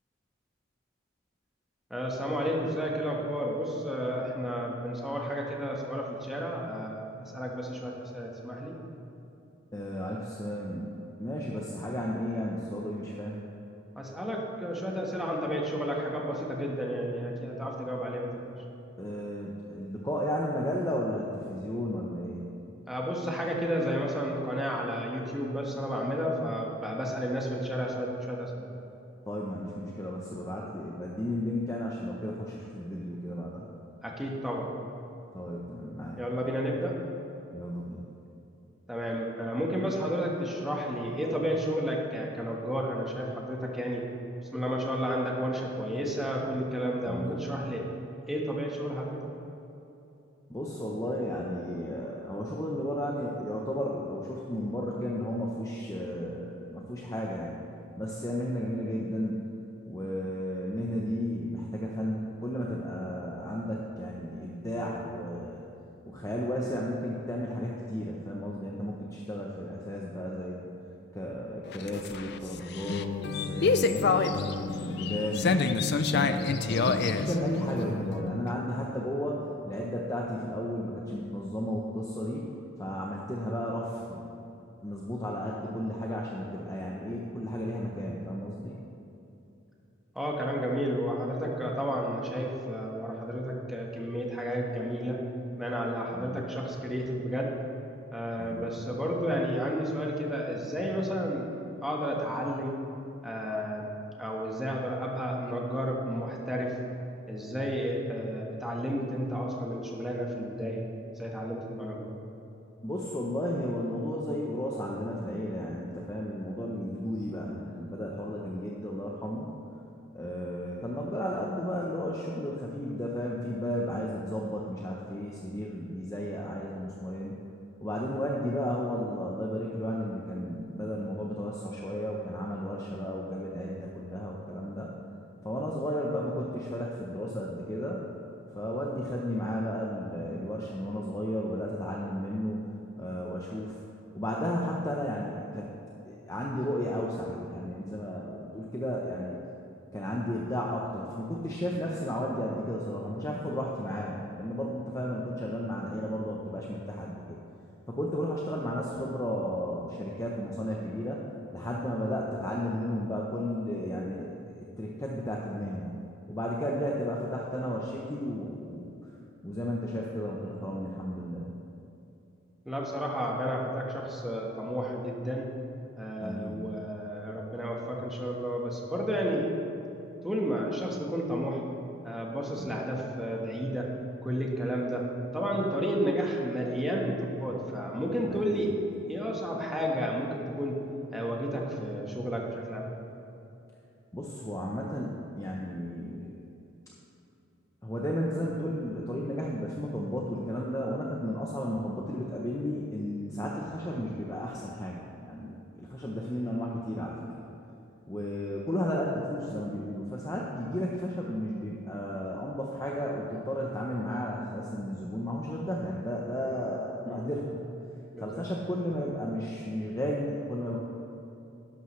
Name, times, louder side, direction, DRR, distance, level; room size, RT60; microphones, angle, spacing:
voice 1, 1.9-8.8 13.9-18.5 22.9-28.7 34.0-34.7 36.2-37.0 38.9-44.0 44.5-47.8 48.3-49.2 90.1-95.2 95.6-97.5 98.1-101.5 101.8-102.8 103.2-103.9 104.2-106.7 107.3-110.9 111.2-112.2 172.6-175.5 176.0-179.5 180.2-181.6 182.0-183.9 184.2-185.0 185.3-188.7 189.1-190.8 191.1-192.9 217.1-217.3 218.1-218.4, equal, ahead, -3 dB, 1.4 m, -32 dB
voice 2, 9.7-13.4 19.0-22.5 29.2-33.6 35.3-36.2 37.5-38.1 47.1-47.5 50.5-57.6 58.0-59.4 59.8-65.6 66.0-70.7 71.1-75.5 75.9-82.5 82.8-84.4 84.8-88.8 96.1-96.5 98.4-98.9 112.8-119.5 120.1-127.3 127.8-134.9 135.4-138.1 138.5-142.6 143.0-143.8 144.1-145.7 146.0-149.4 149.9-157.4 157.9-161.2 161.5-166.0 166.3-168.9 169.4-171.5 176.2-176.8 182.6-182.8 188.3-188.7 194.1-196.4 197.8-207.4 208.1-217.6 218.2-220.8, equal, 15° left, -3 dB, 0.7 m, -34 dB
sound 1, 71.7-78.5, left 4 dB, 55° left, 0.4 m, -28 dB
12.0 x 11.5 x 3.2 m, 2.8 s
head